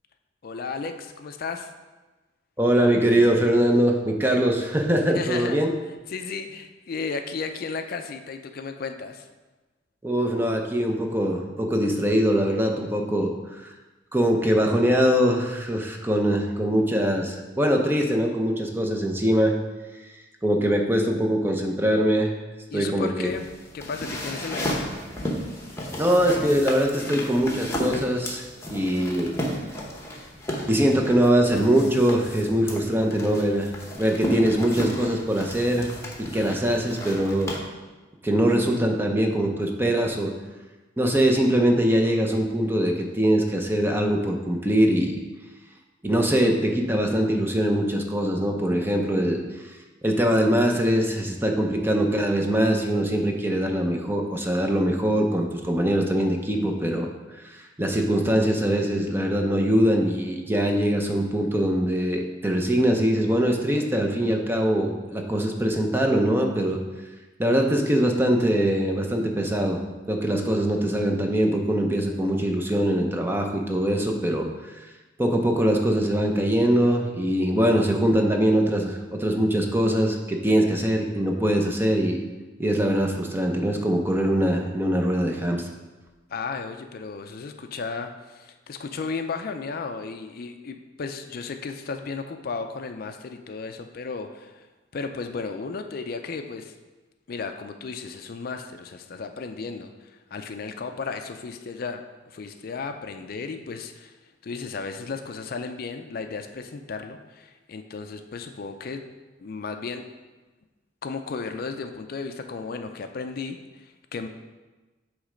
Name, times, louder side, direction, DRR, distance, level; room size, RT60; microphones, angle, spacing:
voice 1, 0.4-1.7 5.1-5.6 6.1-9.3 22.7-23.5 23.7-24.9 86.3-94.7 94.9-96.7 97.3-104.2 104.4-109.0 109.4-110.1 111.0-114.3, left 4 dB, 50° left, 7 dB, 0.4 m, -34 dB
voice 2, 2.6-5.7 10.0-13.7 14.1-19.5 20.4-22.3 22.7-23.3 26.0-28.4 28.7-29.3 30.7-33.7 34.0-35.9 36.2-37.5 38.2-40.3 41.0-45.2 46.0-49.4 50.0-57.1 57.5-66.8 67.4-69.8 70.1-74.5 75.2-82.2 82.6-85.7, equal, 10° right, 2 dB, 0.6 m, -22 dB
sound 1, 23.2-37.6, equal, 15° left, 0.9 m, -33 dB
8.2 x 3.2 x 5.0 m, 1.2 s
head